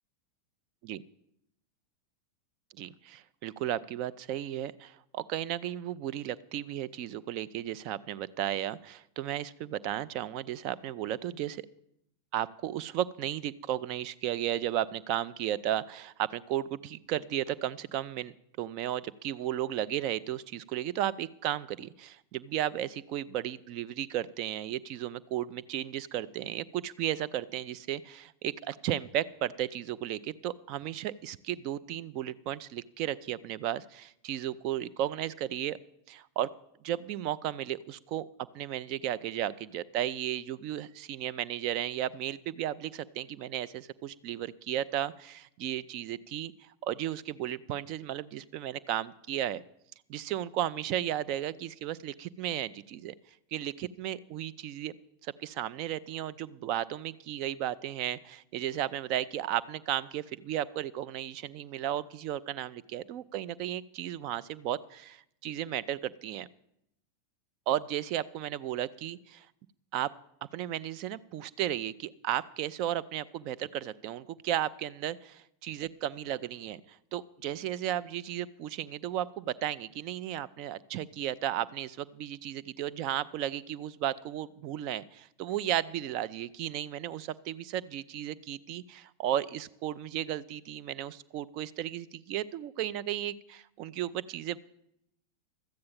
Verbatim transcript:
जी, जी। बिल्कुल आपकी बात सही है और कहीं न कहीं वो बुरी लगती भी है चीज़ों को लेके जैसे आपने बताया। तो मैं इस पे बताना चाहूँगा जैसे आपने बोला तो जैसे आपको उस वक़्त नहीं रिकॉग्नाइज़ किया गया जब आपने काम किया था। आपने कोड को ठीक कर दिया था कम से कम मिनटों में और जबकि वो लोग लगे रहे थे उस चीज़ को लेके। तो आप एक काम करिए, जब भी आप ऐसी कोई बड़ी डिलीवरी करते हैं या चीज़ों में कोड में चेंजेस करते हैं या कुछ भी ऐसा करते हैं जिससे एक अच्छा इम्पैक्ट पड़ता है चीज़ों को लेके, तो हमेशा इसके दो तीन बुलेट पॉइंट्स लिख के रखिए अपने पास। चीज़ों को रिकॉग्नाइज़ करिए और जब भी मौका मिले उसको अपने मैनेजर के आगे जाके जताइए। जो भी सीनियर मैनेजर हैं या मेल पे भी आप लिख सकते हैं कि मैंने ऐसा ऐसा कुछ डिलीवर किया था, ये चीज़ें थी और ये उसके बुलेट पॉइंट्स है मतलब जिस पे मैंने काम किया है, जिससे उनको हमेशा याद रहेगा कि इसके पास लिखित में है जी चीज़ें, कि लिखित में हुई चीज़ें सबके सामने रहती हैं और जो बातों में की गई बातें हैं या जैसे आपने बताया कि आपने काम किया फिर भी आपको रिकॉग्नाइजेशन नहीं मिला और किसी और का नाम लिख के आया, तो वो कहीं ना कहीं एक चीज़ वहां से बहुत चीज़ें मैटर करती हैं। और जैसे आपको मैंने बोला कि आप अपने मैनेजर से ना पूछते रहिए कि आप कैसे और अपने आप को बेहतर कर सकते हैं। उनको क्या आपके अंदर चीज़ें कमी लग रही हैं। तो जैसे-जैसे आप ये चीज़ें पूछेंगे तो वो आपको बताएँगे कि नहीं-नहीं आपने अच्छा किया था, आपने इस वक़्त भी ये चीज़ें की थी और जहाँ आपको लगे कि वो उस बात को वो भूल रहे हैं, तो वो याद भी दिला दीजिए कि नहीं मैंने उस हफ़्ते भी सर ये चीज़ें की थी और इस कोड में ये गलती थी, मैंने उस कोड को इस तरीके से ठीक किया। तो वो कहीं न कहीं एक उनके ऊपर चीज़ें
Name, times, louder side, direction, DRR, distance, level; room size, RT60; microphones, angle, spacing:
voice 1, 2.8-11.6 12.3-35.8 36.1-36.5 36.8-38.3 38.5-49.6 50.1-53.1 53.5-54.9 55.2-66.5 67.7-69.5 69.9-70.1 70.5-94.6, right 11 dB, 40° right, 17 dB, 0.5 m, -34 dB
13.0 x 8.6 x 7.3 m, 0.78 s
figure-of-eight pair, 90°, 0 cm